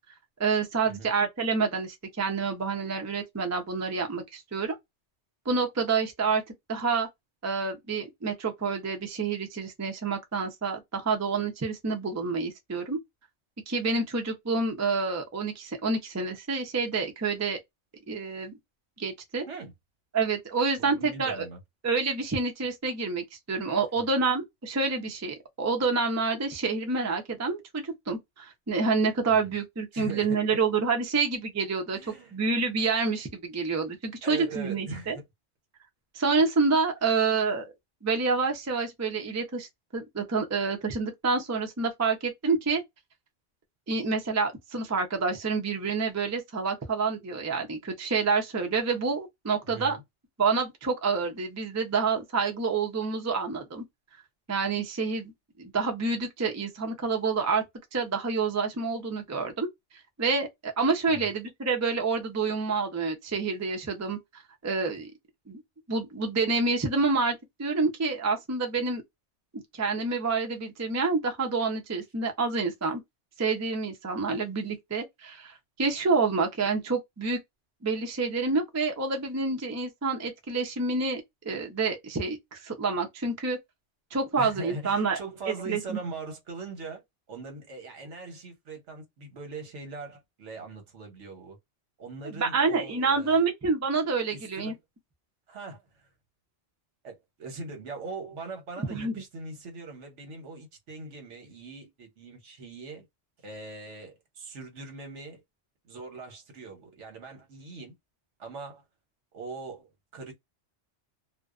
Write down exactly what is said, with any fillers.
Ee, Hı Sadece hı. ertelemeden, işte kendime bahaneler üretmeden bunları yapmak istiyorum. Bu noktada işte artık daha e, bir metropolde, bir şehir içerisinde yaşamaktansa daha doğanın içerisinde bulunmayı istiyorum. Ki benim çocukluğum e, on iki se- on iki senesi şeyde, köyde e, geçti. Hı. Evet, o yüzden Onu tekrar ö- bilmiyordum ben. öyle bir şeyin içerisine girmek istiyorum. O, o dönem şöyle bir şey. O dönemlerde şehri merak eden bir çocuktum. Ne, hani ne Hı kadar hı. büyüktür kim bilir neler olur. Hani şey gibi geliyordu. Çok büyülü bir yermiş gibi geliyordu. Çünkü çocuk Evet, zihni evet. işte. Sonrasında e, böyle yavaş yavaş böyle ile taşı- ta- ta- e, taşındıktan sonrasında fark ettim ki İ- mesela sınıf arkadaşlarım birbirine böyle salak falan diyor, yani kötü şeyler söylüyor ve bu Hı noktada hı. bana çok ağırdı. Bizde daha saygılı olduğumuzu anladım. Yani şehir daha büyüdükçe, insan kalabalığı arttıkça daha yozlaşma olduğunu gördüm. Ve e, ama Hı hı. şöyleydi, bir süre böyle orada doyumma aldım. Evet, şehirde yaşadım. Ee, bu, bu deneyimi yaşadım ama artık diyorum ki aslında benim kendimi var edebileceğim yer daha doğanın içerisinde, az insan, sevdiğim insanlarla birlikte yaşıyor olmak. Yani çok büyük belli şeylerim yok ve olabildiğince insan etkileşimini e, de şey kısıtlamak. Çünkü çok fazla insanla Çok fazla etkileşim. insana maruz kalınca onların e, ya enerji, frekans bir böyle şeylerle anlatılabiliyor bu. Ben Onların aynen o inandığım e, için bana da öyle geliyor. üstüne İns- ha özür dilerim. Ya o bana bana da yapıştığını hissediyorum ve benim o iç dengemi, iyi dediğim şeyi e, sürdürmemi zorlaştırıyor bu. Yani ben iyiyim ama o karı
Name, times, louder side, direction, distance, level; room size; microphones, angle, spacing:
voice 1, 0.4-4.8 5.5-6.4 6.7-7.1 7.4-13.0 13.7-17.6 18.1-18.6 19.0-19.5 20.1-21.5 21.8-35.2 36.1-37.7 38.0-39.7 39.9-42.8 43.9-50.0 50.4-53.8 54.5-55.3 55.6-57.6 57.9-59.7 60.2-65.1 65.5-65.6 65.9-69.0 69.5-73.0 73.4-77.4 77.8-83.6 84.1-85.2 85.7-86.0 92.2-94.7 98.9-99.1, right 4 dB, 25° right, 0.4 m, -28 dB
voice 2, 20.8-21.6 29.3-29.5 29.9-30.4 31.9-32.4 34.2-35.2 37.1-37.4 49.7-50.0 61.1-61.3 84.4-87.0 87.3-91.6 92.0-93.5 94.3-94.8 95.5-96.1 97.0-103.0 103.4-105.4 105.9-107.9 108.4-108.8 109.3-110.3, right 3 dB, 75° right, 1.2 m, -41 dB
2.4 x 2.2 x 2.3 m
omnidirectional pair, 1.2 m